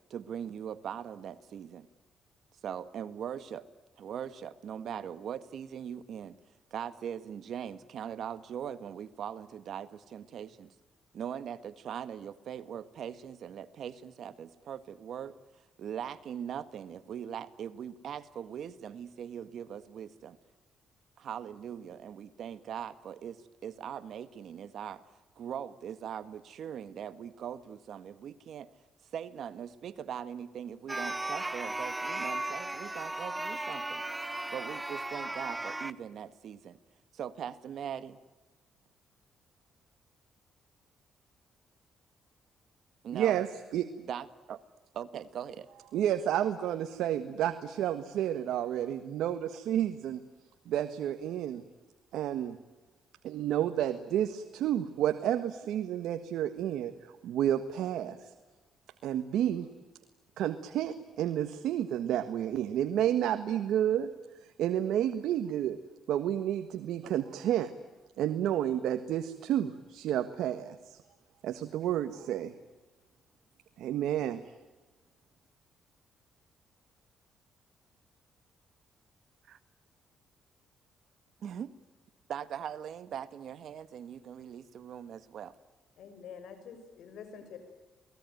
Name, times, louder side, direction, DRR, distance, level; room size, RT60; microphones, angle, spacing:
voice 1, 0.1-1.9 2.6-3.6 4.0-6.4 6.7-10.7 11.1-15.3 15.8-20.4 21.2-25.0 25.3-28.7 29.1-34.0 34.5-36.8 37.1-38.2 43.0-43.4 44.0-44.6 44.9-45.7 79.4-79.6 81.4-81.7 82.3-85.5, right 8 dB, 65° right, 13 dB, 1.7 m, -41 dB
sound 1, 30.9-35.9, right 2 dB, 15° right, 1.1 m, -36 dB
voice 2, 43.1-43.5 43.7-43.9 45.9-50.2 50.6-51.6 52.1-52.6 53.2-58.3 59.0-59.7 60.4-64.1 64.4-65.8 66.1-67.7 68.2-71.0 71.4-72.6 73.8-74.4, right 11 dB, 80° right, 8 dB, 1.5 m, -30 dB
voice 3, 86.0-87.6, left 7 dB, 75° left, 9 dB, 6.2 m, -47 dB
29.0 x 20.0 x 9.4 m, 1.2 s
cardioid pair, 90°, 0 cm